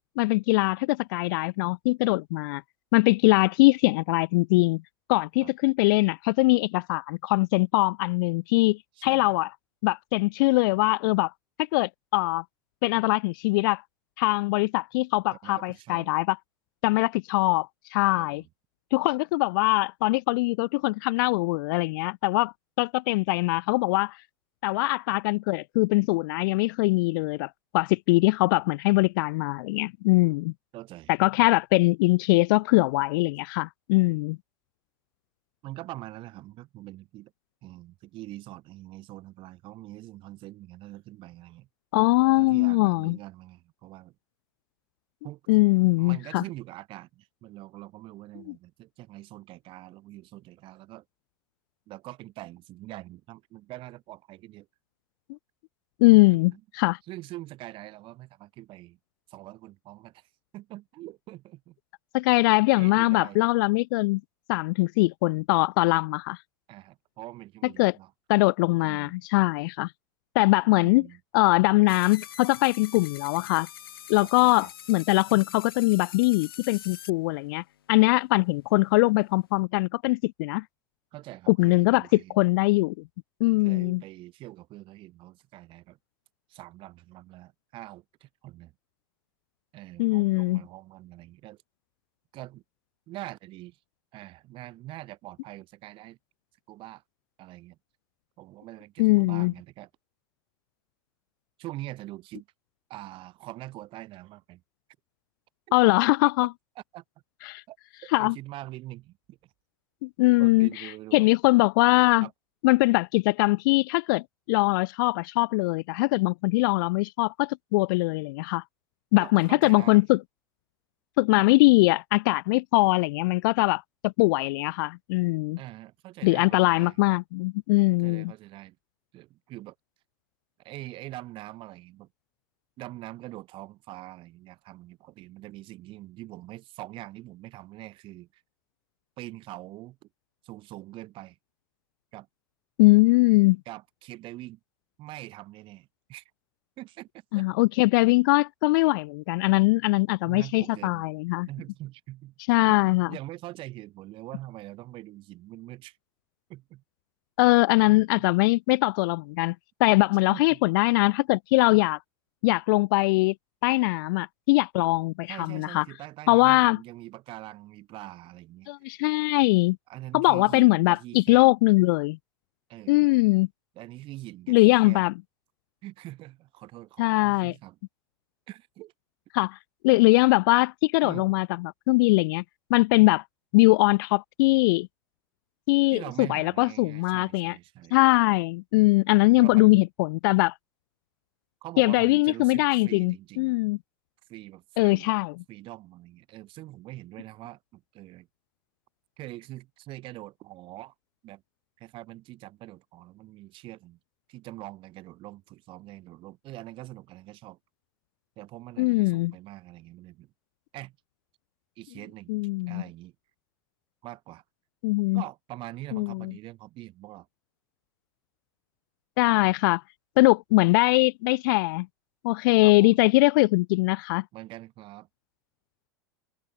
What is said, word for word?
มันเป็นกีฬาถ้าเกิดสกายไดฟ์เนาะที่กระโดดลงมามันเป็นกีฬาที่เสี่ยงอันตรายจริงๆก่อนที่จะขึ้นไปเล่นอ่ะเขาจะมีเอกสารคอนเซนต์ฟอร์มอันหนึ่งที่ให้เราอ่ะแบบเซ็นชื่อเลยว่าเออแบบถ้าเกิดเอ่อเป็นอันตรายถึงชีวิตอะทางบริษัทที่เขาแบบพาไปสกายไดฟ์อะจะไม่รับผิดชอบใช่ทุกคนก็คือแบบว่าตอนที่เขารีวิวก็ทุกคนก็ทำหน้าเหวอๆอะไรเงี้ยแต่ว่าก็ก็เต็มใจมาเขาก็บอกว่าแต่ว่าอัตราการเกิดคือเป็นศูนย์นะยังไม่เคยมีเลยแบบกว่าสิบปีที่เขาแบบเหมือนให้บริการมาอะไรเงี้ยอืมเข้าใจแต่ก็แค่แบบเป็น in case ว่าเผื่อไว้อะไรเงี้ยค่ะอืมมันก็ประมาณนั้นแหละครับมันก็คงเป็นที่แบบอืมสกีรีสอร์ทในโซนอันตรายเขามีให้สินคอนเซนต์เหมือนกันถ้าจะขึ้นไปอะไรเงี้ยอ๋อที่อ่านมาเหมือนกันไงเพราะว่าอืมมันก็ขึ้นอยู่กับอากาศมันเราเราก็ไม่รู้ว่าในอย่างในโซนไก่กาเราอยู่โซนไก่กาแล้วก็แล้วก็เป็นไก่สูงใหญ่มันก็น่าจะปลอดภัยขึ้นเยอะอืมค่ะซึ่งซึ่งสกายไดฟ์เราก็ไม่สามารถขึ้นไปสองร้อยคนพร้อมกันสกายไดฟ์อย่างมากแบบรอบละไม่เกินสามถึงสี่คนต่อต่อลำอะค่ะอ่าเพราะมันถ้าเกิดกระโดดลงมาใช่ค่ะแต่แบบเหมือนเอ่อดำน้ำเขาจะไปเป็นกลุ่มอยู่แล้วอะค่ะแล้วก็เหมือนแต่ละคนเขาก็จะมีบัดดี้ที่เป็นคุณครูอะไรเงี้ยอันเนี้ยปั่นเห็นคนเขาลงไปพร้อมๆกันก็เป็นสิบอยู่นะเข้าใจกลุ่มหนึ่งก็แบบสิบคนได้อยู่อืมไปเที่ยวกับเพื่อนเขาเห็นเขาสกายไดฟ์แบบสามลำลำละห้าหกเจ็ดคนเนี่ยเออพร้อมลงมาพร้อมกันอะไรอย่างเงี้ยก็น่าจะดีอ่าน่าน่าจะปลอดภัยกับสกายไดฟ์สกูบ้าอะไรเงี้ยผมก็ไม่ได้เก็ตสกูบ้ากันแต่ก็ช่วงนี้อาจจะดูคลิปอ่าความน่ากลัวใต้น้ำมากไปเอาเหรอค่ะคิดมากนิดนึงอืมเห็นมีคนบอกว่ามันเป็นแบบกิจกรรมที่ถ้าเกิดลองแล้วชอบอะชอบเลยแต่ถ้าเกิดบางคนที่ลองแล้วไม่ชอบก็จะกลัวไปเลยอะไรเงี้ยค่ะแบบเหมือนถ้าเกิดบางคนฝึกฝึกมาไม่ดีอะอากาศไม่พออะไรเงี้ยมันก็จะแบบจะป่วยอะไรเงี้ยค่ะอืมหรืออันตรายมากๆอืมเข้าใจได้คือแบบไอ้ไอ้ดำน้ำอะไรแบบดำน้ำกระโดดท้องฟ้าอะไรอยากทำอย่างนี้ปกติมันจะมีสิ่งที่ที่ผมไม่สองอย่างที่ผมไม่ทำแน่คือปีนเขาสูงสูงเกินไปกับอืมกับเคปไดวิ่งไม่ทำแน่ๆอ่าโอเคไดวิ่งก็ก็ไม่ไหวเหมือนกันอันนั้นอันนั้นอาจจะไม่ใช่สไตล์เลยค่ะใช่ค่ะยังไม่เข้าใจเหตุผลเลยว่าทำไมเราต้องไปดูหินมืดๆเอออันนั้นอาจจะไม่ไม่ตอบโจทย์เราเหมือนกันแต่แบบเหมือนเราให้เหตุผลได้นะถ้าเกิดที่เราอยากอยากลงไปใต้น้ำอ่ะที่อยากลองไปทำนะคะเพราะว่ายังมีปะการังมีปลาอะไรอย่างเงี้ยเออใช่เขาบอกว่าเป็นเหมือนแบบอีกโลกหนึ่งเลยอืมอันนี้คือหินหรืออย่างแบบขอโทษใช่ค่ะหรือหรืออย่างแบบว่าที่กระโดดลงมาจากแบบเครื่องบินอะไรเงี้ยมันเป็นแบบวิวออนท็อปที่ที่สวยแล้วก็สูงมากเนี้ยใช่อืมอันนั้นยังดูมีเหตุผลแต่แบบเกียร์ไดวิ่งนี่คือไม่ได้จริงๆอืมฟรีแบบเออใช่ฟรีดอมอะไรเงี้ยเออซึ่งผมก็เห็นด้วยนะว่าเออเคยคือเคยกระโดดหอแบบคล้ายๆมันจี้จัมป์กระโดดหอแล้วมันมีเชือกที่จำลองการกระโดดร่มฝึกซ้อมการกระโดดร่มเอออันนั้นก็สนุกอันนั้นก็ชอบแต่เพราะมันอาจจะสูงไปมากอะไรเงี้ยมันเลยเอ๊ะอีกเคสหนึ่งอะไรอย่างงี้มากกว่าก็ประมาณนี้แหละครับวันนี้เรื่องฮอบบี้ของพวกเราได้ค่ะสนุกเหมือนได้ได้แชร์โอเคดีใจที่ได้คุยกับคุณกินนะคะเหมือนกันครับ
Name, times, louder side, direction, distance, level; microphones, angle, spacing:
voice 1, 0.2-2.6 2.9-4.8 5.1-9.5 9.8-11.3 11.7-12.4 12.8-13.8 14.2-16.4 16.8-18.4 18.9-24.2 24.6-30.5 31.2-34.4 41.9-43.2 45.5-46.4 56.0-57.0 62.1-64.2 64.5-66.4 67.8-67.9 68.3-69.9 70.4-71.1 71.3-73.7 74.1-77.6 77.9-80.6 81.5-82.9 83.4-84.0 90.0-90.6 99.0-99.5 105.7-106.5 107.5-107.6 108.1-108.4 110.0-110.9 111.1-112.3 112.6-118.6 119.1-120.2 121.2-125.6 126.2-128.3 142.8-143.6 147.3-151.5 152.5-153.2 157.4-159.6 159.8-162.0 162.4-163.3 163.6-165.8 166.3-166.8 168.7-169.8 170.1-172.2 172.9-173.5 174.5-175.1 177.0-177.5 179.3-179.6 179.8-182.4 182.7-183.2 183.5-184.9 185.7-187.6 187.9-190.5 191.8-193.8 194.8-195.3 208.8-209.3 212.3-212.8 214.8-215.2 215.9-216.3 219.2-219.8 220.2-221.9 222.2-224.2, left 23 dB, 65° left, 0.4 m, -22 dB
voice 2, 9.0-9.4 15.4-16.1 18.2-18.5 30.7-31.1 35.6-37.3 37.6-41.7 42.4-44.2 45.2-45.4 46.0-51.0 51.9-54.7 56.3-56.6 57.1-59.0 59.3-61.8 62.7-63.4 66.7-68.1 68.8-69.2 70.7-71.2 74.2-74.7 81.1-82.5 83.6-86.0 86.5-88.7 89.7-91.6 92.3-92.6 93.1-93.8 94.1-96.2 96.7-97.0 97.4-97.8 98.4-99.9 101.6-102.5 102.9-104.6 106.9-107.0 107.7-107.8 108.0-109.5 110.4-111.3 112.2-112.3 119.2-120.0 125.6-127.0 128.0-128.8 129.1-129.8 130.6-132.1 132.8-138.4 139.2-140.0 140.4-141.4 142.1-142.3 143.7-144.6 145.0-146.2 146.8-147.6 150.2-151.1 151.5-152.3 152.7-156.0 156.5-156.8 157.9-158.3 160.3-160.6 165.3-168.7 169.9-171.5 172.7-173.1 173.8-175.0 175.8-177.8 178.5-178.9 181.0-181.3 185.9-188.0 189.3-189.9 191.6-193.7 194.3-195.1 195.5-198.3 199.2-200.9 201.2-201.4 201.8-204.0 204.3-207.6 208.4-210.3 210.7-211.0 211.8-212.3 212.7-213.1 214.0-214.4 215.1-217.3 222.6-223.1 224.3-225.1, right 17 dB, 45° right, 3.4 m, -43 dB
sound 1, 71.9-77.1, left 11 dB, 85° left, 3.6 m, -44 dB
hypercardioid pair, 105°, 12 cm